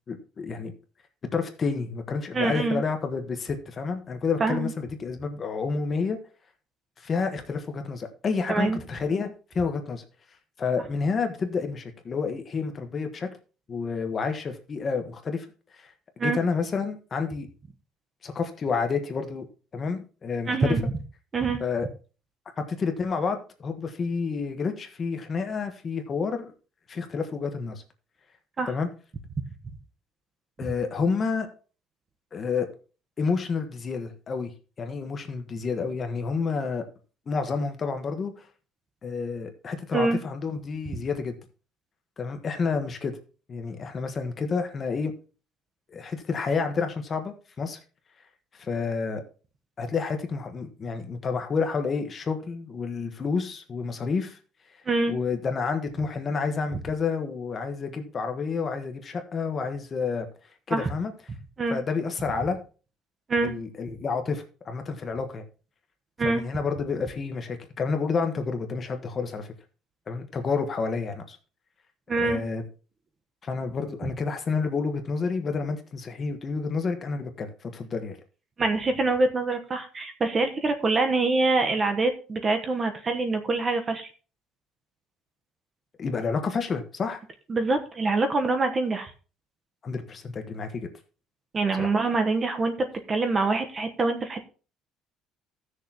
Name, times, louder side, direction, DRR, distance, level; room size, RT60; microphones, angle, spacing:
voice 1, 0.1-0.7 1.3-6.2 7.0-10.0 10.6-13.3 13.7-15.5 15.8-15.9 16.2-17.5 18.2-19.5 19.7-20.8 21.6-21.9 22.6-26.5 26.9-27.8 28.7-28.9 30.6-31.5 32.3-32.7 33.2-34.5 34.8-36.8 37.3-38.3 39.0-41.4 42.2-43.2 43.5-45.1 45.9-47.8 48.5-49.2 49.8-54.4 55.1-60.3 60.7-61.1 61.7-62.6 63.4-65.4 66.2-69.5 70.1-71.4 72.2-72.6 73.4-78.2 86.0-87.2 89.8-90.9 91.7-91.9, left 5 dB, 30° left, 6 dB, 1.3 m, -29 dB
voice 2, 2.3-2.8 4.4-4.7 8.5-8.8 16.2-16.4 20.5-20.8 21.3-21.6 28.6-28.7 39.9-40.2 54.9-55.2 60.7-60.9 61.6-61.8 63.3-63.5 66.2-66.4 72.1-72.4 78.6-84.1 87.5-89.1 91.5-94.4, right 3 dB, 25° right, 7 dB, 1.1 m, -25 dB
16.5 x 6.5 x 2.9 m, 0.36 s
cardioid pair, 155°, 0 cm